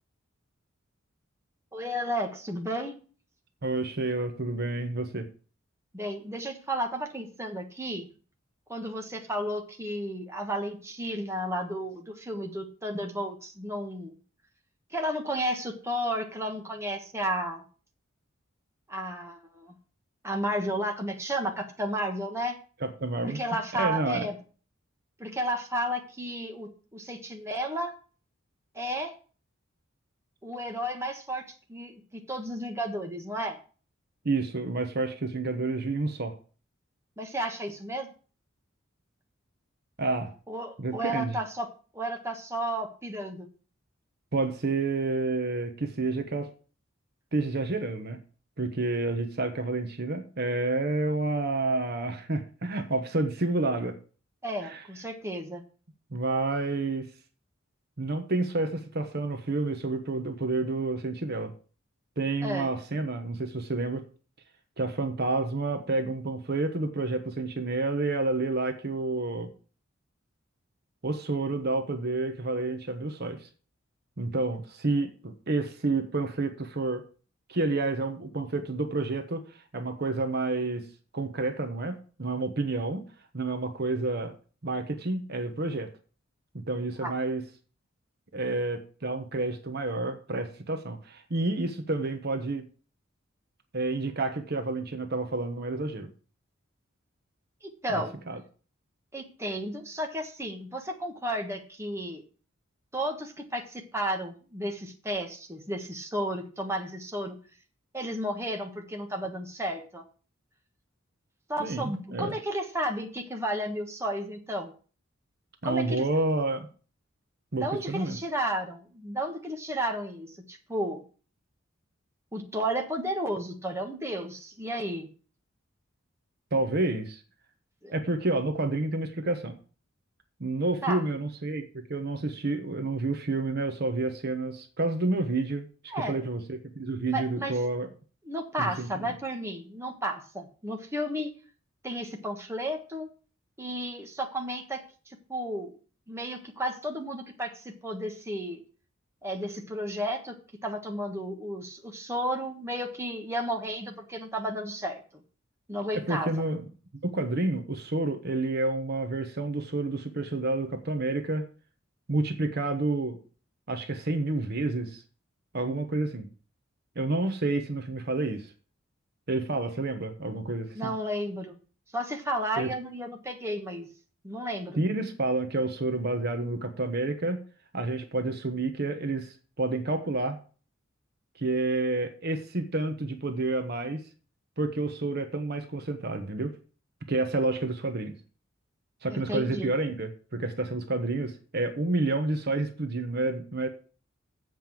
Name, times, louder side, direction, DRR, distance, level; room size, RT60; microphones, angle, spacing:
voice 1, 1.7-2.9 5.9-8.1 8.7-14.1 14.9-17.6 18.9-19.7 20.2-22.6 23.2-24.3 25.2-28.0 28.7-29.1 30.4-31.4 31.7-33.6 37.2-38.1 40.5-41.7 41.9-43.5 54.4-55.6 62.4-62.7 87.0-87.1 97.6-98.2 99.1-102.2 102.9-107.4 107.9-110.0 111.5-114.7 115.6-116.0 117.6-121.0 122.3-125.1 127.8-127.9 130.8-131.0 135.9-136.2 137.1-137.6 138.3-141.3 141.8-143.1 143.6-144.8 145.1-145.7 146.1-148.6 149.2-150.3 150.6-155.0 155.7-156.4 170.7-171.5 171.9-173.9 174.2-174.8 189.1-189.7, right 1 dB, 15° right, 2 dB, 1.4 m, -33 dB
voice 2, 3.6-5.3 22.8-24.3 34.2-36.4 40.0-40.3 40.8-41.4 44.3-46.5 47.3-48.2 48.6-53.9 54.6-54.8 56.1-57.1 58.0-61.5 62.2-64.0 64.8-69.5 71.0-73.5 74.2-77.0 77.5-79.4 79.7-80.9 81.1-83.0 83.3-84.3 84.6-85.9 86.5-87.4 88.3-92.7 93.7-96.1 97.9-98.4 111.6-112.4 115.6-116.7 117.5-118.2 126.5-127.2 127.9-129.5 130.4-135.7 136.0-137.9 138.6-139.2 156.1-156.6 157.0-161.4 162.1-163.2 163.7-165.0 165.5-166.3 167.0-168.5 169.3-170.9 172.6-172.7 174.8-177.4 177.7-180.4 181.4-184.0 184.6-186.5 187.1-188.1 189.0-193.7, right 2 dB, 55° right, 6 dB, 1.0 m, -29 dB
7.7 x 5.4 x 7.6 m, 0.39 s
head